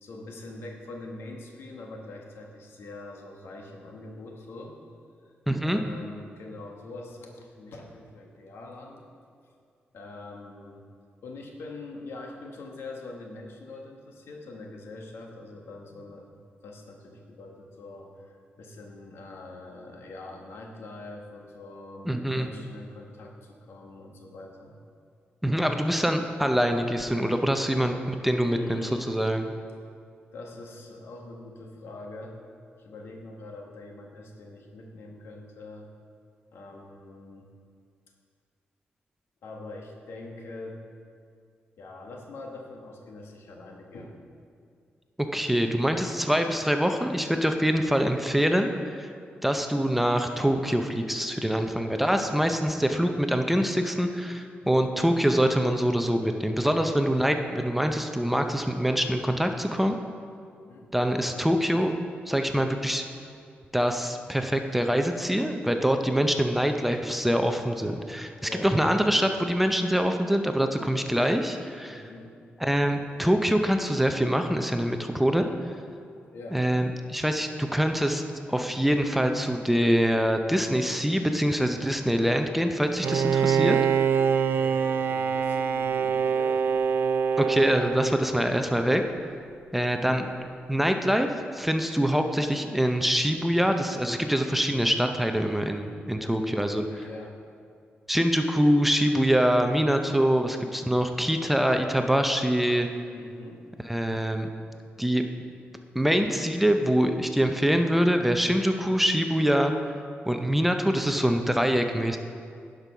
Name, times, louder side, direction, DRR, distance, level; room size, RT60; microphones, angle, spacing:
voice 1, 0.0-4.8 5.6-9.0 9.9-10.9 11.2-16.3 16.6-24.8 28.4-29.1 30.3-32.4 32.8-35.9 36.5-37.5 39.4-40.8 41.8-44.2 52.2-52.4 54.6-55.0 56.6-56.7 60.7-60.9 61.2-61.4 68.4-68.7 71.8-72.3 76.3-76.6 84.5-86.8 96.0-96.3 96.7-97.4 103.1-103.6, left 2 dB, 80° left, 1 dB, 1.3 m, -43 dB
voice 2, 5.5-5.8 22.0-22.5 25.4-29.4 45.3-49.1 49.4-60.0 60.9-61.9 62.3-63.0 63.7-72.0 72.6-75.5 76.5-78.2 78.5-83.8 87.4-89.0 89.7-90.3 90.7-96.9 98.1-102.9 103.9-104.5 105.0-105.2 105.9-109.7 110.3-112.2, equal, 5° right, 5 dB, 0.5 m, -24 dB
Bowed string instrument, 83.0-88.6, right 7 dB, 60° right, 0.3 m, -25 dB
11.0 x 5.3 x 5.6 m, 2.3 s
cardioid pair, 115°, 4 cm